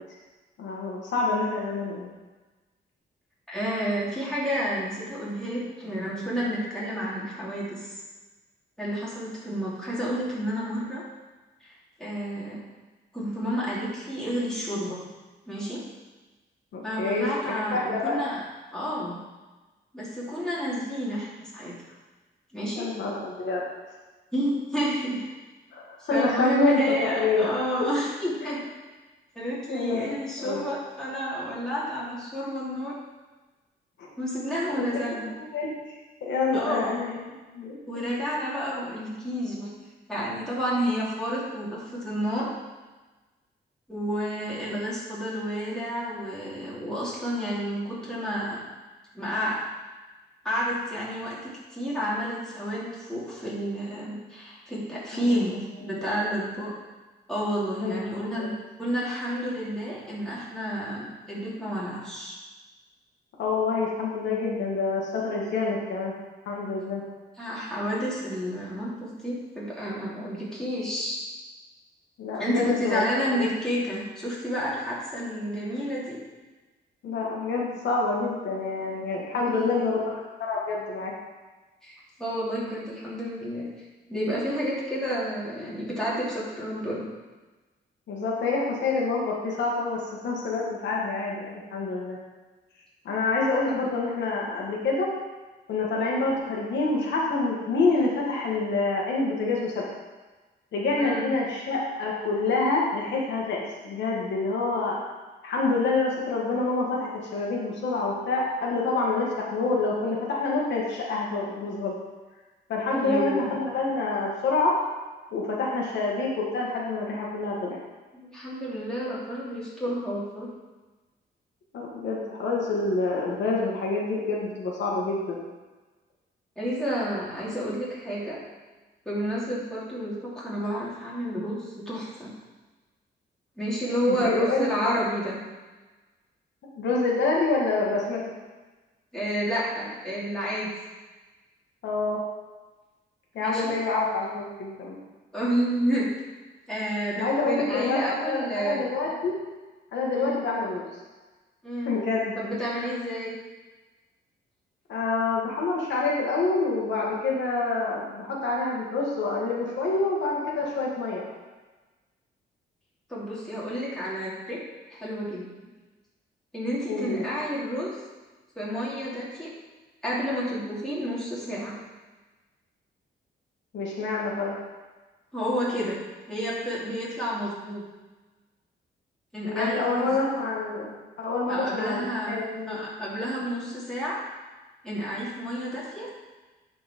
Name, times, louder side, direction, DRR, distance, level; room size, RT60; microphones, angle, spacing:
voice 1, 0.6-2.1 16.7-18.2 22.8-23.6 25.7-27.5 28.4-28.5 29.7-30.1 30.4-30.7 34.0-34.1 35.5-35.7 36.2-37.2 37.5-38.0 55.1-55.3 55.9-56.1 57.8-58.0 58.3-58.5 63.4-66.1 66.5-67.0 72.2-73.5 77.0-81.1 88.1-92.2 93.1-95.1 95.7-99.9 100.7-105.0 105.4-111.9 112.7-114.7 115.3-117.8 121.7-125.4 134.2-134.6 136.7-138.2 141.8-142.2 143.4-145.0 147.2-149.4 149.9-150.8 151.9-152.3 152.7-152.8 154.9-161.2 166.9-167.3 173.7-174.5 179.4-180.9 181.2-182.8, left 3 dB, 85° left, -3 dB, 1.8 m, -27 dB
voice 2, 3.5-7.9 8.8-11.0 11.6-12.6 13.1-15.0 15.5-15.8 16.8-18.4 18.7-19.2 19.9-21.7 22.5-22.9 24.3-25.2 26.1-28.6 29.3-33.0 34.2-35.3 36.5-36.9 37.9-39.7 40.1-42.5 43.9-48.6 49.1-49.6 50.4-51.4 51.7-56.7 57.3-58.5 58.8-62.4 67.4-71.2 72.4-76.2 79.3-79.8 81.8-83.7 84.1-87.1 93.7-93.8 100.9-101.2 112.9-113.5 118.1-120.5 126.6-128.4 129.1-132.3 133.6-135.4 139.1-140.7 143.4-143.7 145.3-146.1 146.7-148.9 150.1-150.4 151.6-151.9 152.3-153.3 163.1-164.6 164.9-165.5 166.5-167.9 168.6-169.5 170.0-171.8 175.3-176.0 176.3-177.8 179.3-180.2 181.5-182.4 182.7-184.2 184.8-186.1, equal, 5° left, -8 dB, 2.6 m, -30 dB
10.5 x 4.5 x 4.3 m, 1.2 s
cardioid pair, 140°, 18 cm